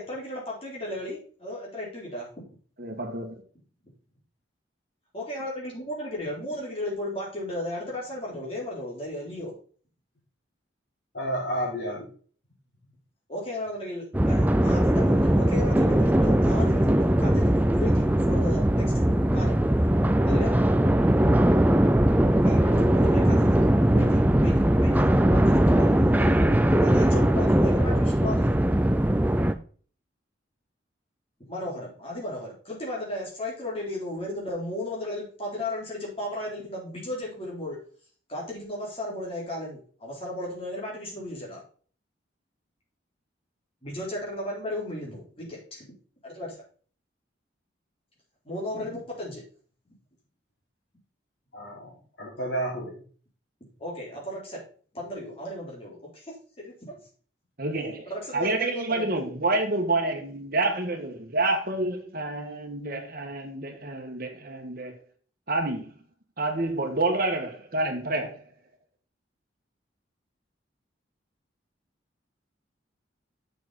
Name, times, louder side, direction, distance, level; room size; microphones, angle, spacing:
voice 1, 0.0-2.3 5.1-9.5 13.3-19.6 20.3-20.5 22.4-28.5 31.4-37.8 38.3-41.6 43.8-45.9 46.2-46.5 48.4-49.4 53.8-54.6 54.9-56.9 58.1-59.1, left 1 dB, 30° left, 4.1 m, -35 dB
voice 2, 2.8-3.3 57.6-58.1 58.3-65.0 65.5-65.9 66.4-68.3, right 2 dB, 50° right, 1.6 m, -28 dB
voice 3, 11.1-12.1 51.5-53.0, right 1 dB, 60° left, 4.1 m, -31 dB
sound 1, 14.1-29.5, right 1 dB, 10° right, 0.5 m, -20 dB
7.7 x 6.8 x 4.2 m
head